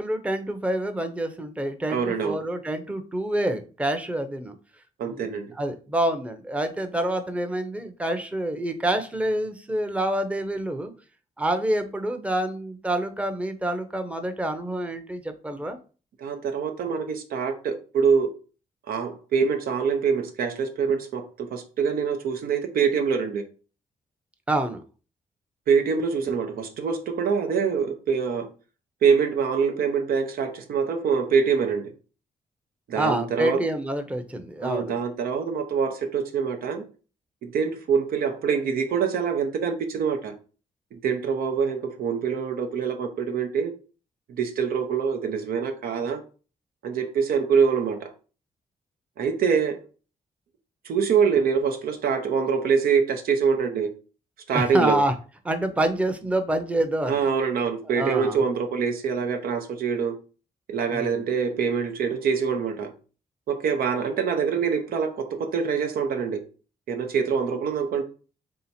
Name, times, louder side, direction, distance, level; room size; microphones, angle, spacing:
voice 1, 0.0-4.5 5.1-10.9 11.4-15.8 24.5-24.8 33.0-34.9 54.5-55.1 55.4-57.3 57.9-58.4 60.9-61.3, right 1 dB, 10° right, 0.6 m, -27 dB
voice 2, 1.9-2.4 5.0-5.5 16.2-18.3 18.9-23.4 25.7-28.5 29.0-31.9 32.9-33.6 34.6-36.9 37.4-40.3 40.9-43.7 44.3-46.2 46.8-48.1 49.2-49.8 50.8-53.9 54.5-55.0 57.1-60.2 60.7-62.9 63.5-66.4 66.9-68.0, right 6 dB, 85° right, 0.7 m, -25 dB
3.4 x 2.8 x 4.2 m
cardioid pair, 90°, 15 cm